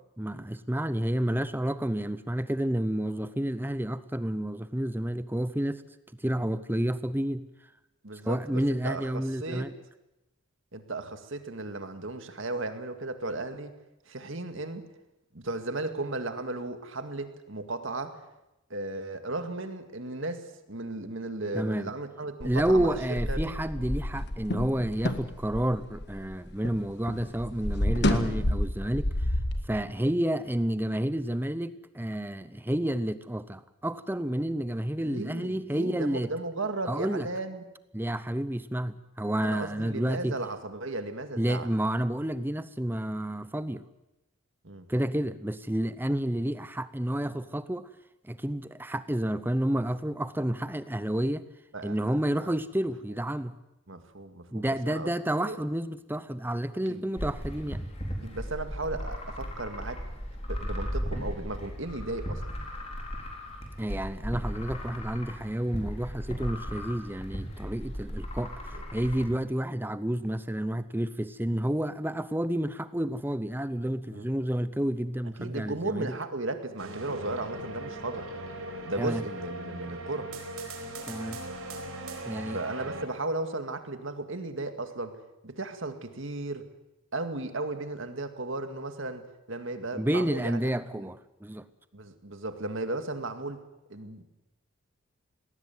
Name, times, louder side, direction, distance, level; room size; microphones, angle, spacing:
voice 1, 0.2-5.8 6.2-7.4 8.2-9.7 21.5-21.9 22.4-29.1 29.7-36.3 36.9-37.3 37.9-40.4 41.4-43.8 44.9-47.9 48.2-51.4 51.8-53.6 54.5-57.8 63.8-76.1 79.0-79.2 81.1-81.4 82.3-82.6 89.9-91.7, right 1 dB, 10° right, 0.7 m, -30 dB
voice 2, 8.0-9.7 10.7-13.7 14.1-14.8 15.3-18.2 18.7-23.6 35.0-37.6 39.4-41.7 44.6-44.9 51.7-52.0 52.3-52.5 53.9-55.1 55.4-55.6 56.9-57.0 58.2-60.0 60.5-62.5 65.8-65.9 68.7-68.9 70.7-70.8 74.1-74.3 75.4-78.3 78.9-80.3 82.5-85.2 85.4-86.6 87.1-89.2 89.5-91.0 91.9-93.6 93.9-94.2, right 2 dB, 60° right, 2.1 m, -35 dB
sound 1, 22.4-26.8 27.1-29.6, left 1 dB, 50° left, 1.6 m, -29 dB
sound 2, 57.2-69.2, equal, 30° left, 4.1 m, -36 dB
sound 3, 76.8-83.0, right 1 dB, 80° right, 4.7 m, -39 dB
19.5 x 18.5 x 9.3 m
head